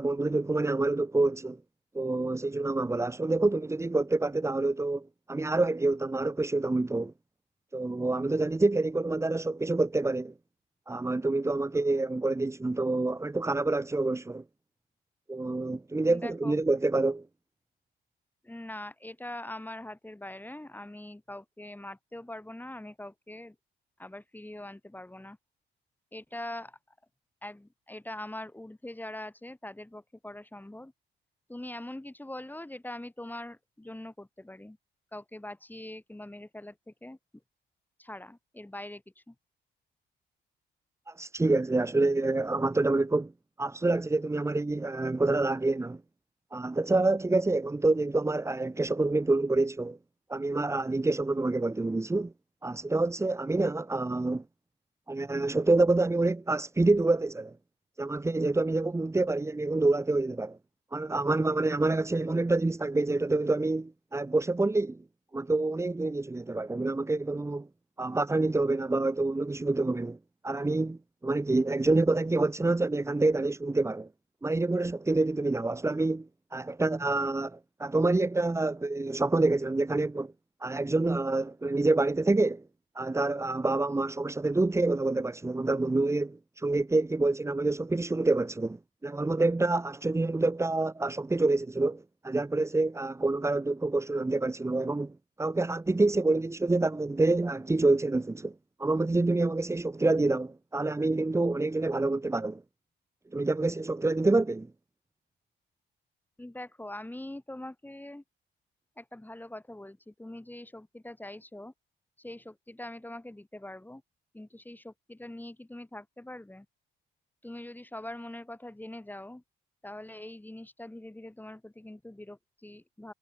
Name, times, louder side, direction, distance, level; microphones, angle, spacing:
voice 1, 0.0-1.6 1.9-7.1 7.7-10.3 10.9-14.4 15.3-17.3 41.1-43.3 43.6-46.0 46.5-50.0 50.3-52.3 52.6-54.4 55.1-57.5 58.0-60.6 60.9-65.0 65.3-67.7 68.0-70.2 70.4-74.1 74.4-80.3 80.6-82.6 82.9-102.6 103.3-104.7, right 2 dB, 15° right, 1.1 m, -27 dB
voice 2, 16.1-16.6 18.4-23.6 24.0-25.4 26.1-26.8 27.4-30.9 31.5-34.8 35.1-37.2 38.0-39.4 106.4-108.2 109.0-111.7 112.2-114.0 114.3-116.7 117.4-119.4 119.8-123.1, left 1 dB, 10° left, 7.0 m, -43 dB
cardioid pair, 90°, 20 cm